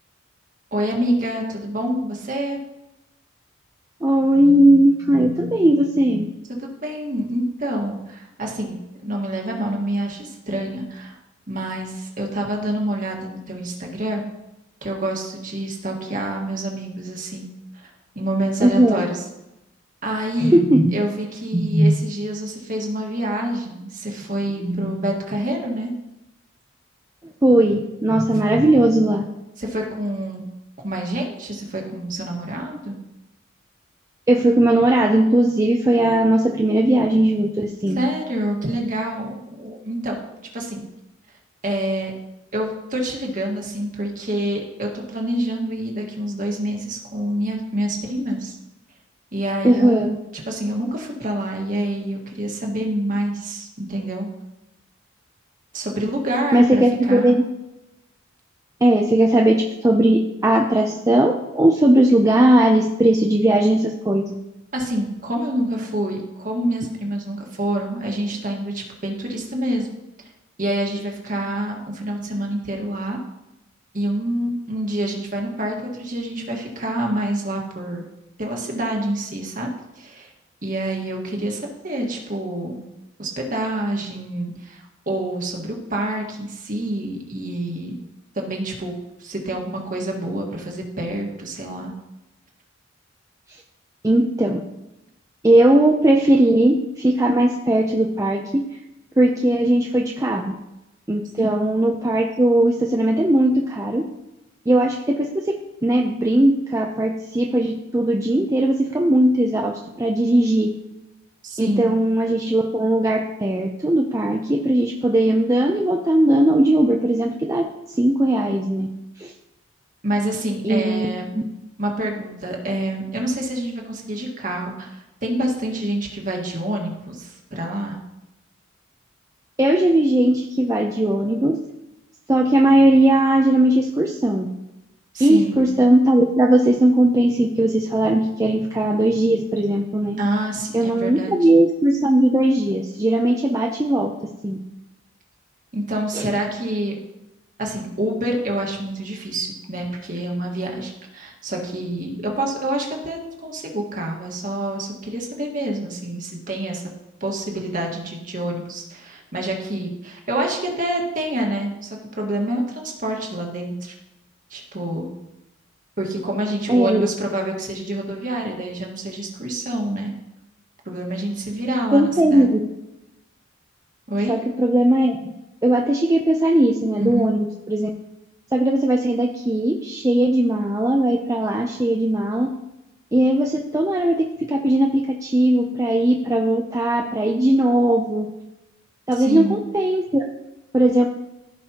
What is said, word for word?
Oi, amiga, tudo bom com você? Oi, ai, eu tô bem, e você? Tudo bem. Então, assim, não me leve a mal, não me ache estranha, mas eu tava dando uma olhada no teu Instagram, que eu gosto de stalkear meus amigos, assim, em momentos Aham. aleatórios. Aí, eu vi que esses dias você fez uma viagem, você foi pro Beto Carreiro, né? Fui. Nossa, maravilhoso lá. Você foi com, com mais gente? Você foi com seu namorado? Eu fui com meu namorado, inclusive foi a nossa primeira viagem junto, assim. Sério? Que legal. Então, tipo assim, É, eu tô te ligando assim porque eu tô planejando ir daqui uns dois meses com minha, minhas primas. E aí eu, Aham. tipo assim, eu nunca fui pra lá. E aí eu queria saber mais, entendeu? Sobre lugar Mas você pra quer ficar. saber, é, você quer saber, tipo, sobre a atração ou sobre os lugares, preço de viagem, essas coisas? Assim, como eu nunca fui, como minhas primas nunca foram, a gente tá indo, tipo, bem turista mesmo. E aí a gente vai ficar um final de semana inteiro lá. E um, um dia a gente vai no parque, outro dia a gente vai ficar mais lá por, pela cidade em si, sabe? E aí eu queria saber, tipo, hospedagem, ou sobre o parque em si, e também, tipo, se tem alguma coisa boa pra fazer perto, sei lá. Então, eu preferi ficar mais perto do parque porque a gente foi de carro. Sim. Então, no parque o estacionamento é muito caro. E eu acho que depois que você, né, brinca, participa de tudo o dia inteiro, você fica muito exausto para dirigir. Sim. Então, a gente locou um lugar perto do parque para a gente poder ir andando e voltar andando ou de Uber, por exemplo, que dá cinco reais, né? Mas assim, E é uma pergunta. É, eu não sei se a gente vai conseguir de carro. Tem bastante gente que vai de ônibus pra lá? eu já vi gente que vai de ônibus, só que a maioria geralmente é excursão. E Sim. excursão, talvez para vocês não compense, porque vocês falaram que querem ficar dois dias, por exemplo, né? Ah, Eu sim, é não, nunca verdade. vi excursão de dois dias. Geralmente é bate e volta, assim. Então, será que, assim, Uber eu acho muito difícil, né? Porque é uma viagem. Só que eu posso, eu acho que até consigo o carro, é só, só queria saber mesmo, assim, se tem essa possibilidade de, de ônibus. Mas já que, eu acho que até tenha, né? Só que o problema é o transporte lá dentro. Tipo, porque como a gente, o ônibus É, provável que seja de rodoviária, daí já não seja excursão, né? O problema é a gente se virar lá na cidade. entendo. Oi? Só que o problema é, eu até cheguei a pensar nisso, né, do Uhum. ônibus, por exemplo. Só que daí você vai sair daqui cheia de mala, vai pra lá cheia de mala, e aí você toda hora vai ter que ficar pedindo aplicativo pra ir, pra voltar, pra ir de novo. Talvez não Sim. compense, por exemplo.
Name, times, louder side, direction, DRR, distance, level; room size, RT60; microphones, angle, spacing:
voice 1, 0.7-2.6 6.5-11.2 11.5-14.2 14.8-17.5 17.7-17.9 18.1-19.2 20.0-20.6 20.9-25.9 29.6-30.4 30.8-32.9 37.9-40.2 40.5-40.8 41.6-42.1 42.5-48.6 49.3-50.2 50.5-54.3 55.7-57.3 64.7-69.9 70.6-73.2 73.9-78.0 78.4-79.7 80.0-80.3 80.6-82.8 83.2-87.9 88.3-91.9 101.4-101.6 111.4-111.9 120.0-121.3 121.8-128.0 135.1-135.6 140.2-141.3 145.7-146.9 147.6-156.8 157.2-161.9 162.2-163.9 164.5-165.1 166.0-170.1 170.8-172.5 174.1-174.3 177.0-177.3 189.2-189.6, right 1 dB, 40° right, 0 dB, 1.6 m, -27 dB
voice 2, 4.0-6.3 18.6-19.0 20.4-20.9 21.5-22.1 24.6-24.9 27.4-29.2 34.3-38.0 49.6-50.1 56.5-57.4 58.8-64.4 94.0-94.6 95.4-98.6 99.2-100.5 101.1-104.0 104.7-110.7 111.6-118.9 119.2-119.3 120.6-121.1 129.6-131.6 132.3-134.5 135.2-140.2 140.7-144.1 144.4-144.6 146.1-146.3 166.7-167.0 171.9-172.6 174.3-175.3 175.6-177.9 178.5-182.5 183.1-188.3 189.1-190.2 190.7-191.1, right 1 dB, 15° right, 1 dB, 0.5 m, -18 dB
15.5 x 5.4 x 2.9 m, 0.93 s
head